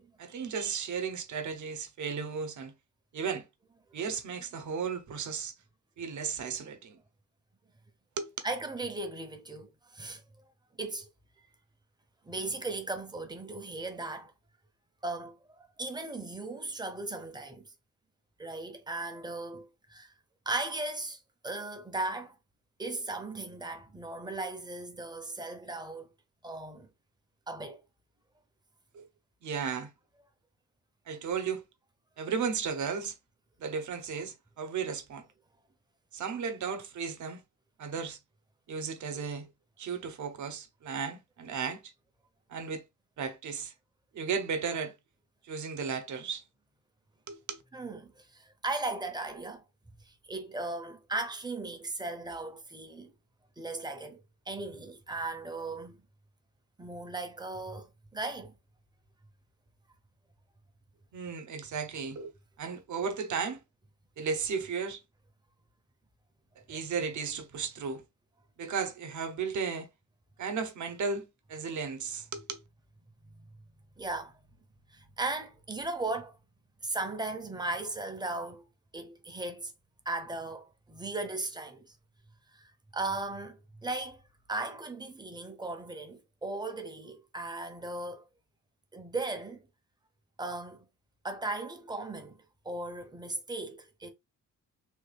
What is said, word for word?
I think just sharing strategies, failures, and even fears makes the whole process feel less isolating. I completely agree with you. It's basically comforting to hear that um, even you struggle sometimes, right? And uh, I guess uh, that is something that normalizes the self doubt um, a bit. Yeah, I told you, everyone struggles. The difference is how we respond. Some let doubt freeze them, others use it as a cue to focus, plan, and act. And with practice, you get better at choosing the latter. I like that idea. It um, actually makes self doubt feel less like an enemy and um, more like a guide. Hmm, exactly. And over the time, the less you fear, the easier it is to push through. Because you have built a kind of mental resilience. Yeah. And you know what? Sometimes my self doubt it hits at the weirdest times. Um, like I could be feeling confident all the day, and uh, then um, a tiny comment or mistake it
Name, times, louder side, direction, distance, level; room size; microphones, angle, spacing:
voice 1, 0.2-2.7 3.1-3.5 3.9-5.5 6.0-7.0 8.2-8.3 28.9-29.1 29.4-29.9 31.1-31.6 32.2-33.2 33.6-35.3 36.1-37.4 37.8-38.2 38.7-39.5 39.8-41.9 42.5-42.8 43.2-43.7 44.1-44.9 45.4-46.4 47.3-47.6 61.1-62.3 62.6-63.6 64.2-65.0 66.6-68.0 68.6-69.9 70.4-72.6, right 6 dB, 60° right, 0.8 m, -35 dB
voice 2, 8.4-10.2 10.8-11.1 12.2-14.3 15.0-17.7 18.4-20.1 20.5-22.4 22.8-26.1 26.4-26.9 27.5-27.8 47.7-49.6 50.0-53.1 53.6-54.2 54.5-56.0 56.8-58.5 73.2-73.5 74.0-74.5 74.9-76.4 76.8-78.7 78.9-79.7 80.1-81.9 82.5-84.2 84.5-88.2 88.9-89.6 90.4-90.9 91.2-94.1, right 2 dB, 15° right, 0.5 m, -37 dB
3.4 x 2.4 x 3.2 m
wide cardioid pair, 155°, 33 cm